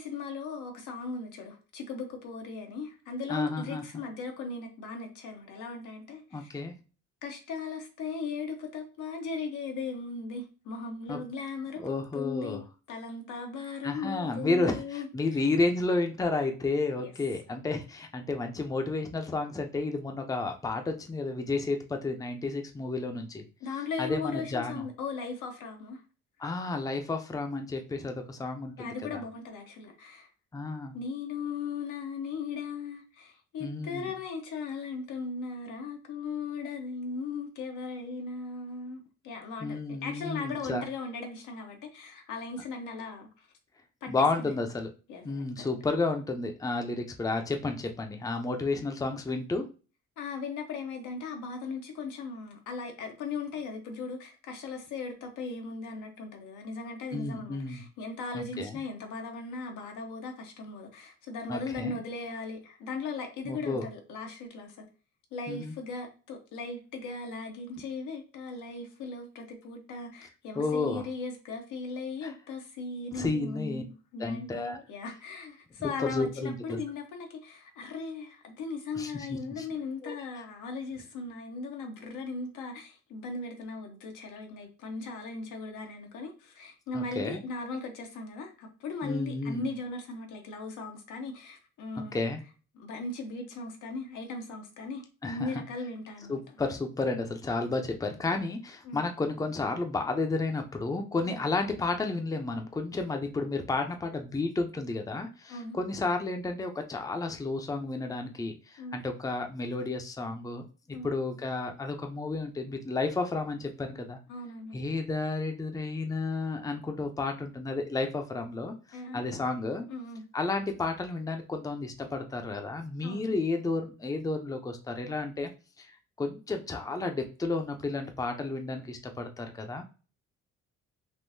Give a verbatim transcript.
సినిమాలో ఒక సాంగ్ ఉంది చూడు 'చిక్కుబుక్కు పోరి' అని. అందులో లిరిక్స్ ఆహాహాహా! మధ్యలో కొన్ని నాకు బా నచ్చాయనమాట. ఎలా ఉంటాయంటే, ఓకే. కష్టాలొస్తే ఏడుపు తప్ప జరిగేదేముంది, మొహంలో ఓక్ గ్లామర్ ఓహో! పోతుంది, తలంతా భారం ఆహా! మీరు అవుతుంది. మీరు ఈ రేంజ్‌లో వింటారా అయితే? ఓకే. యెస్. అంటే, అంటే మంచి మోటివేషనల్ సాంగ్స్ అంటే ఇది మొన్న ఒక పాటొచ్చింది గదా! విజయ్ సేతుపతిది 'నైన్టీ సిక్స్' మూవీలో నుంచి. దాంట్లో ఏం అదే మన motivation 'Janu.' Song? Oh! 'Life of Rama'? ఆ! 'లైఫ్ ఆఫ్ రామ్' అని చెప్పేసి అదొక సాంగ్ యాహ్! ఉంటుంది అది కూడా కదా! బావుంటది యాక్చువల్‌గా. ఆ! నేను నా నీడ హ్మ్. ఇద్దరమే చాలంటున్నా రాకూడదు ఇంకెవరైనా. యాహ్! బావుంటది. హుహు. యాక్చువల్‌గా నాకు గూడా చ ఒంటరిగా ఉండడం ఇష్టం గాబట్టి, ఆ లైన్స్ నన్నలా పట్టేసిందనమాట. బావుంటుందసలు. యెస్. హ్మ్. యెస్. కరెక్ట్. సూపర్‌గా ఉంటుంది. ఆ లిరిక్స్ కూడా. ఆ! చెప్పండి. చెప్పండి. ఆ మోటివేషనల్ సాంగ్స్ వింటూ ఆ! విన్నప్పుడు ఏమైద్దంటే, ఆ బాధ నుంచి కొంచెం అలా ఆహ్, కొన్ని ఉంటాయి గదా! ఇప్పుడు జూడు కష్టాలొస్తే ఏడుపు తప్ప ఏముంది అన్నట్టు ఉంటది గదా! నిజంగంటే అది హ్మ్. నిజమనమాట. హ్మ్. ఎంత ఓకే. ఆలోచించినా, ఎంత బాధపడినా ఆ బాధ పోదు, ఆ కష్టం పోదు. సో, దాని బదులు ఓకే. దాన్ని వదిలేయాలి. దాంట్లో లై ఇది గూడా ఓహో! ఉంటది లాస్ట్‌లో ఇట్లా వస్తది. హుహు. లైఫ్‌గా తు లైట్‌గా లాగించేయి వెట్ట లైఫ్‌లో ప్రతి పూట యమ ఓహో! సీరియస్‌గా ఫీలయ్యేంత సీన్ సీనేంటంట. సీనేందంట. యాహ్! సో, అలా సూపర్. సూపర్ వచ్చినప్పుడు ఉంటుందసలు. విన్నప్పుడు నాకి అర్రే! అది నిజం గదా! ఎందుకు నేనింత ఆలోచిస్తున్నా? ఎందుకు నా బుర్రని ఇంత ఇబ్బంది పెడుతున్నా? వద్దు చలో ఇంగ ఇప్పటి నుంచి ఆలోచించకూడదు అని అనుకోని, ఇంగ ఓకే. మళ్ళీ నార్మల్‌కొచ్చేస్తాం గదా! అప్పుడు హ్మ్. మళ్ళీ హ్మ్. అన్ని జోనర్స్ అనమాట. లైక్ లవ్ సాంగ్స్ కానీ, హ్మ్, ఓకే. మంచి బీట్ సాంగ్స్ కానీ, ఐటెమ్ సాంగ్స్ కానీ, అన్ని రకాలు వింటా అనమాట. సూపర్. సూపర్ అండి. అసలు చాలా బా చెప్పారు. కానీ హ్మ్. మనకు కొన్ని కొన్ని సార్లు బాధ ఎదురైనప్పుడు కొన్ని హ్మ్. అలాంటి పాటలు వినలేం మనం. కొంచెం అది ఇప్పుడు మీరు పాడిన పాట బీట్ ఉంటుంది గదా! అవును. కొన్ని సార్లు ఏంటంటే ఒక చాలా స్లో సాంగ్ వినడానికి హ్మ్. అంటే ఒక మెలోడియస్ సాంగు హ్మ్. ఇప్పుడు ఒక అదొక మూవీ ఉంటుంది. మీకు 'లైఫ్ ఆఫ్ రామ్' అని చెప్పాను కదా! అవునవును. ఏ దారెదురైనా అనుకుంటూ ఓ పాటుంటుంది. అదే 'లైఫ్ ఆఫ్ రామ్‌లో' యాహ్! అదే సాంగు. హ్మ్. హ్మ్. అలాంటి పాటలు వినడానికి కొంతమంది ఇష్టపడతారు గదా! అవును. మీరు ఏ ధోర ఏ ధోరణిలోకొస్తారు? ఎలా అంటే కొంచెం చాలా డెప్త్‌లో ఉన్నప్పుడు ఇలాంటి పాటలు వినడానికి ఇష్టపడతారు కదా!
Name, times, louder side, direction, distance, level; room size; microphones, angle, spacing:
voice 1, 0.0-6.5 7.2-15.4 17.0-17.1 23.6-26.0 28.8-30.3 30.9-43.5 44.0-44.5 45.1-45.7 50.2-64.8 65.3-92.3 92.8-96.4 98.8-99.0 101.2-101.4 105.5-105.8 108.8-109.0 110.9-111.1 114.3-114.8 118.9-119.2 119.9-120.3 123.0-123.4, left 4 dB, 85° left, 0.8 m, -38 dB
voice 2, 3.3-3.9 6.3-6.7 11.1-11.2 11.8-12.6 13.8-23.4 24.0-24.8 26.4-29.2 30.5-31.0 33.6-34.1 39.6-40.8 44.1-44.9 45.2-49.7 57.1-57.8 58.3-58.8 61.5-62.0 63.4-63.9 65.5-65.7 70.5-71.0 72.2-72.3 73.2-73.8 74.2-74.8 76.0-76.8 78.9-79.7 80.0-80.1 86.9-87.4 89.0-89.7 92.1-92.4 95.2-95.5 96.3-110.6 111.0-114.2 114.7-119.9 120.3-125.5 125.8-125.9 126.2-129.8, left 3 dB, 10° left, 0.5 m, -32 dB
3.6 x 2.6 x 2.6 m
cardioid pair, 90°, 30 cm